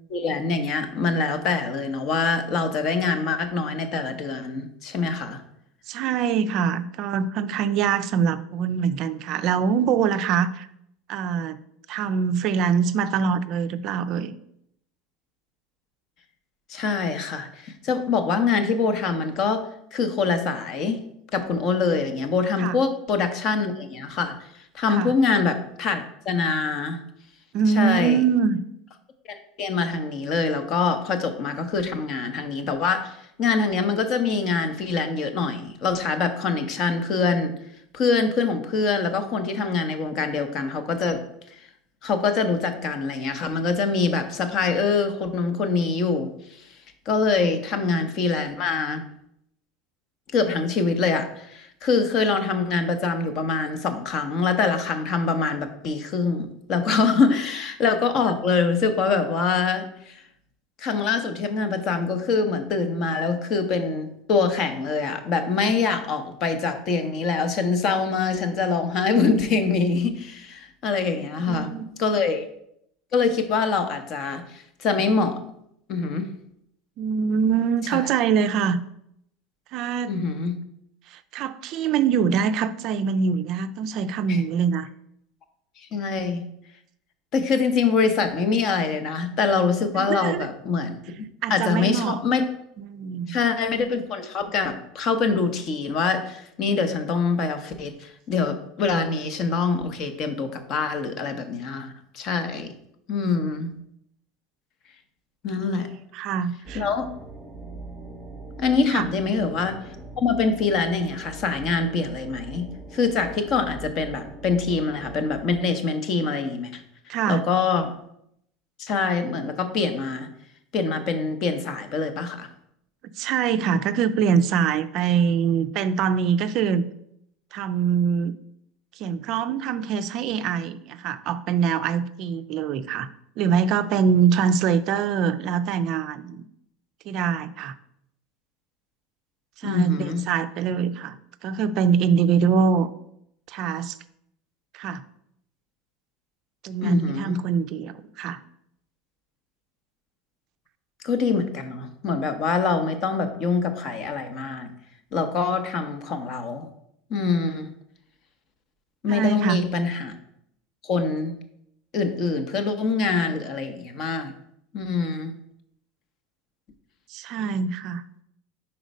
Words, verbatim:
ฟรีแลนซ์อย่างเงี้ยมันแล้วแต่เลยเนาะว่าเราจะได้งานมากน้อยในแต่ละเดือนใช่ไหมคะใช่ค่ะก็ค่อนข้างยากสำหรับวุ้นเหมือนกันค่ะแล้วโบล่ะคะเอ่อทำฟรีแลนซ์มาตลอดเลยหรือเปล่าเอ่ยใช่ค่ะจะบอกว่างานที่โบทำมันก็คือคนละสายกับคุณโอ้นเลยอะไรเงี้ยโบทำพวกค่ะโปรดักชันอะไรเงี้ยค่ะทำพวกค่ะงานแบบถ่ายโฆษณาอืใช่มเรียนเรียนมาทางนี้เลยแล้วก็พอจบมาก็คือทำงานทางนี้แต่ว่างานทางเนี้ยมันก็จะมีงานฟรีแลนซ์เยอะหน่อยเราใช้แบบคอนเน็กชันเพื่อนเพื่อนเพื่อนของเพื่อนแล้วก็คนที่ทำงานในวงการเดียวกันเขาก็จะเขาก็จะรู้จักกันอะไรเงี้ยค่ะมันก็จะมีแบบซัพพลายเออร์คนนู้นคนนี้อยู่ ก็เลยทำงานฟรีแลนซ์มาเกือบทั้งชีวิตเลยอะคือเคยลองทำงานประจำอยู่ประมาณสองครั้งแล้วแต่ละครั้งทำประมาณแบบปีครึ่งแล้วก็แล้วก็ออกเลยรู้สึกว่าแบบว่าครั้งล่าสุดที่ทำงานประจำก็คือเหมือนตื่นมาแล้วคือเป็นตัวแข็งเลยอะแบบไม่อยากออกไปจากเตียงนี้แล้วฉันเศร้ามากฉันจะร้องไห้บนเตียงนี้อะไรอย่างเงี้ยอืค่ะก็มเลยก็เลยคิดว่าเราอาจจะจะไม่เหมาะอือหืออืมเข้าใจค่ะเลยค่ะถ้าอือหือ ครับที่มันอยู่ได้ครับใจมันอยู่ยากต้องใช้คำนี้เลยนะใช่แต่คือจริงๆบริษัทไม่มีอะไรเลยนะแต่เรารู้สึกว่าเราแบบเหมือนอาจจะอาจจะไม่ชอบไม่เหมาะไม่อืมใช่ไม่ได้เป็นคนชอบกับเข้าเป็นรูทีนว่านี่เดี๋ยวฉันต้องไปออฟฟิศเดี๋ยวเวลานี้ฉันต้องโอเคเตรียมตัวกลับบ้านหรืออะไรแบบเนี้ยใช่อืมนั่นแหละค่ะแล้วอันนี้ถามได้ไหมเอ่ยว่าพอมาเป็นฟรีแลนซ์อย่างเงี้ยค่ะสายงานเปลี่ยนเลยไหมคือจากที่ก่อนอาจจะเป็นแบบเป็นทีมอะไรค่ะเป็นแบบ แมเนจเมนต์ ทีมอะไรอย่างงี้ไหม ค่ะ แล้วก็ใช่เหมือนแล้วก็เปลี่ยนมาเปลี่ยนมาเป็นเปลี่ยนสายไปเลยปะคะใช่ค่ะก็คือเปลี่ยนสายไปเป็นตอนนี้ก็คือทำเขียนพร้อมทำเทสให้ เอ ไอ อะค่ะออกเป็นแนว ไอ ที เลยค่ะหรือไม่ก็เป็น ทรานสเลเตอร์ แล้วแต่งานที่ได้ค่ะใช่อือหือเปลี่ยนสายไปเลยค่ะก็คือเป็น อินดิวิดวล ทาสก์ ค่ะเป็นงานที่อือหือทำคนเดียวค่ะก็ดีเหมือนกันเนาะเหมือนแบบว่าเราไม่ต้องแบบยุ่งกับใครอะไรมากเราก็ทำของเราอืมใช่ไม่ต้องค่ะมีปัญหาคนอื่นๆเพื่อนร่วมงานหรืออะไรอย่างเงี้ยมากอืมใช่ค่ะ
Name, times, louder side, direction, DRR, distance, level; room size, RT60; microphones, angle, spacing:
voice 1, 0.1-5.4 16.7-19.6 19.9-21.0 21.3-27.0 27.8-28.2 29.3-37.5 37.9-41.2 41.5-41.7 42.0-46.7 47.1-49.0 50.3-60.2 60.8-71.7 72.0-72.4 73.1-75.4 75.9-76.3 77.9-78.0 80.1-80.6 84.3-84.4 85.9-86.4 87.3-92.4 93.3-102.7 103.1-103.7 105.4-105.9 106.7-107.1 108.6-109.8 110.2-116.8 117.3-117.9 118.8-120.3 120.7-122.5 139.6-140.3 146.8-147.4 151.0-154.7 155.1-156.7 157.1-157.7 159.0-160.1 160.8-161.3 161.9-164.3 164.7-165.3, left 4 dB, 35° left, 9 dB, 0.7 m, -24 dB
voice 2, 5.9-10.7 11.1-11.6 11.9-14.3 22.6-22.8 24.9-25.1 27.5-28.6 47.4-47.5 71.1-71.8 77.0-78.8 79.7-80.1 81.1-84.9 90.0-90.5 91.4-92.2 92.8-93.4 105.8-105.9 106.1-106.9 108.9-109.1 117.1-117.4 123.2-126.9 127.5-128.4 129.0-133.1 133.4-136.4 137.1-137.7 139.6-141.2 141.4-142.9 143.5-144.0 144.7-145.0 146.6-148.4 159.1-159.6 167.1-168.2, right 7 dB, 40° right, 11 dB, 0.4 m, -24 dB
sound 1, 106.6-115.6, right 2 dB, 15° right, 0.7 m, -41 dB
5.1 x 4.3 x 5.1 m, 0.75 s
cardioid pair, 170°, 0 cm